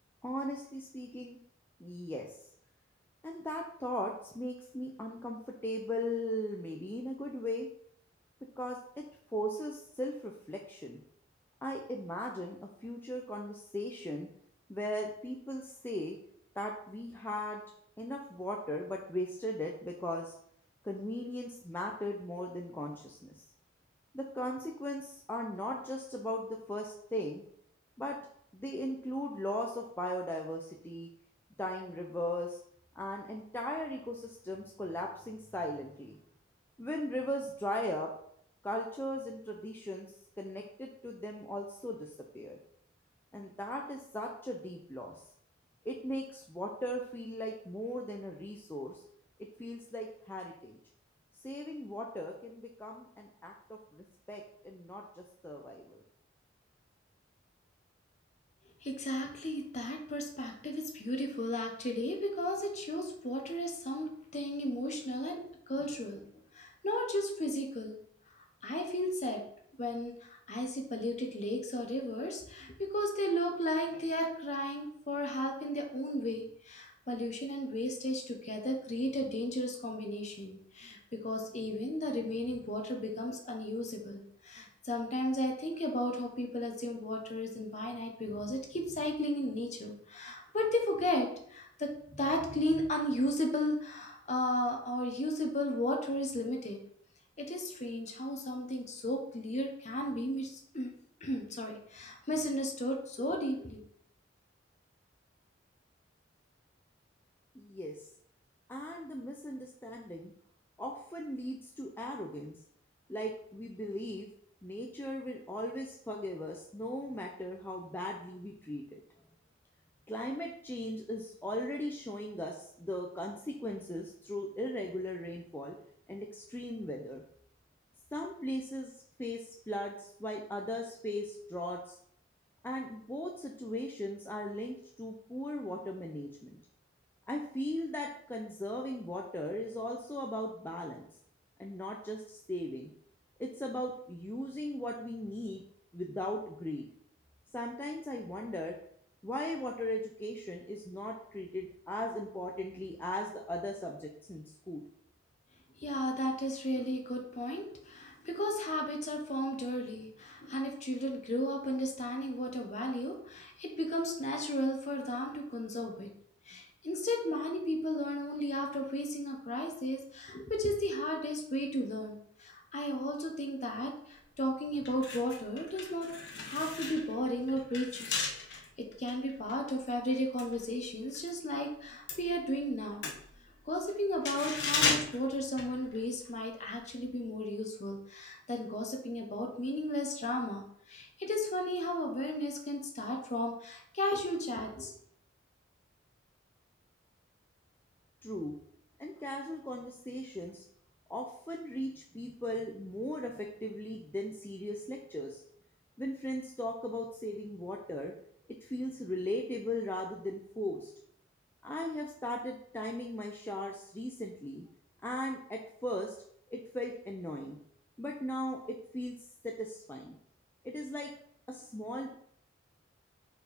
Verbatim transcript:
Honestly speaking, yes. And that thoughts makes me uncomfortable, maybe in a good way, because it forces self-reflection. I imagine a future conversation where people say that we had enough water but wasted it because convenience mattered more than consciousness. The consequences are not just about the first thing, but they include loss of biodiversity, dying rivers, and entire ecosystems collapsing silently. When rivers dry up, cultures and traditions connected to them also disappear. And that is such a deep loss. It makes water feel like more than a resource, it feels like heritage. Saving water can become an act of respect and not just survival. Exactly, that perspective is beautiful actually because it shows water as something emotional and cultural, not just physical. I feel sad when I see polluted lakes or rivers because they look like they are crying for help in their own way. Pollution and wastage together create a dangerous combination because even the remaining water becomes unusable. Sometimes I think about how people assume water is infinite because it keeps cycling in nature, but they forget that that clean, unusable, uh, or usable water is limited. It is strange how something so clear can be mis- sorry misunderstood so deeply. Yes, and the misunderstanding often leads to arrogance, like we believe nature will always forgive us no matter how badly we treat it. Climate change is already showing us the consequences through irregular rainfall and extreme weather. Some places face floods while others face droughts, and both situations are linked to poor water management. I feel that conserving water is also about balance and not just saving. It's about using what we need without greed. Sometimes I wonder why water education is not treated as importantly as the other subjects in school. Yeah, that is really a good point. Because habits are formed early, and if children grow up understanding water value, it becomes natural for them to conserve it. Instead, many people learn only after facing a crisis, which is the hardest way to learn. I also think that talking about water does not have to be boring or preachy. It can be part of everyday conversations, just like we are doing now. Gossiping about how much water someone wastes might actually be more useful than gossiping about meaningless drama. It is funny how awareness can start from casual chats. True, and casual conversations often reach people more effectively than serious lectures. When friends talk about saving water, it feels relatable rather than forced. I have started timing my showers recently, and at first it felt annoying, but now it feels satisfying. It is like a small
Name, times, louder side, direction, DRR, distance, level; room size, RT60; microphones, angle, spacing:
voice 1, 0.2-1.4 1.8-2.3 3.2-7.7 8.6-9.0 9.3-11.0 11.6-14.3 14.7-16.2 16.6-17.6 18.0-20.3 20.8-23.4 24.1-27.4 28.0-28.2 28.5-31.1 31.6-32.6 33.0-36.2 36.8-38.1 38.6-40.1 40.4-42.1 42.3-42.6 43.3-45.2 45.8-49.0 49.6-50.8 51.4-56.0 107.5-108.0 108.7-110.3 110.8-112.6 113.1-114.3 114.6-119.0 120.1-125.8 126.1-127.2 128.1-128.9 129.2-132.0 132.6-136.6 137.3-141.1 141.6-142.9 143.4-145.6 145.9-146.9 147.5-148.8 149.2-154.8 198.2-198.5 199.0-200.6 201.1-205.4 206.0-208.1 208.6-210.9 211.6-214.6 215.0-216.1 216.5-217.6 218.0-219.2 219.4-220.2 220.6-221.1 221.5-222.1, left 1 dB, 10° left, -1 dB, 0.6 m, -38 dB
voice 2, 58.8-66.2 66.5-68.0 68.6-69.4 69.8-96.8 97.4-100.9 101.2-103.8 155.8-166.1 166.5-176.1 176.4-178.1 178.5-183.0 183.6-194.9, left 1 dB, 40° left, 3 dB, 1.1 m, -35 dB
sound 1, 174.2-174.3 174.8-181.4 181.7-186.3 186.6-186.8, left 4 dB, 65° left, 1.2 m, -36 dB
4.6 x 4.5 x 5.0 m, 0.66 s
head